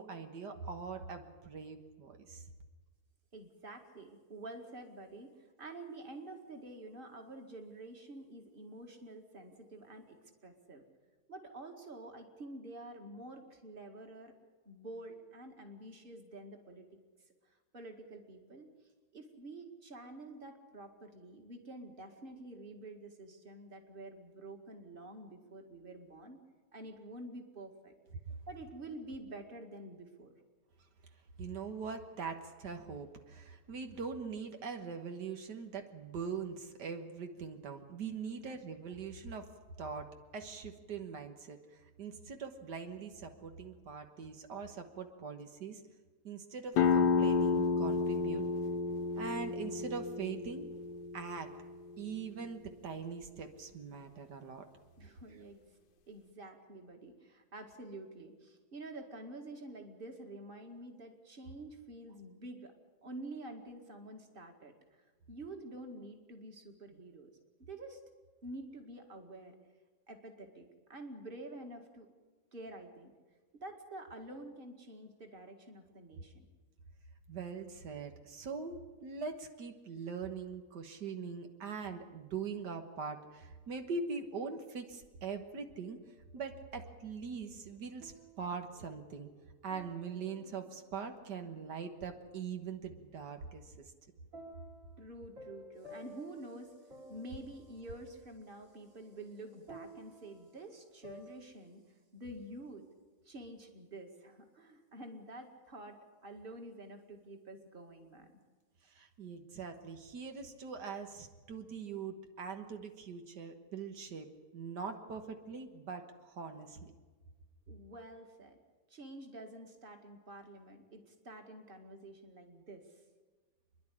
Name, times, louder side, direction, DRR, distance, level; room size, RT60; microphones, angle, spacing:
voice 1, 0.0-2.5 28.3-28.4 31.4-39.5 39.8-40.1 40.3-45.8 46.2-48.4 49.2-50.7 51.1-51.5 52.0-54.7 77.3-86.0 86.3-89.3 89.6-93.8 108.9-114.3 114.5-116.9, right 5 dB, 85° right, 5 dB, 2.0 m, -42 dB
voice 2, 3.3-10.2 10.4-10.8 11.3-14.3 14.7-16.9 17.4-18.7 19.1-26.4 26.7-27.9 28.5-30.3 38.3-38.5 55.0-55.6 56.1-62.7 63.0-64.7 65.0-67.3 67.6-68.0 68.4-69.6 70.1-72.1 72.5-73.1 73.5-76.5 95.0-96.8 97.1-101.8 102.1-102.8 103.3-108.3 117.7-118.6 118.9-122.8, right 2 dB, 30° right, 4 dB, 2.2 m, -48 dB
sound 1, 46.8-52.2, left 5 dB, 80° left, 1.5 m, -31 dB
sound 2, 85.7-86.9 88.0-91.2 94.3-101.4, right 1 dB, 50° right, 3.8 m, -55 dB
28.0 x 11.0 x 9.9 m, 1.3 s
omnidirectional pair, 1.8 m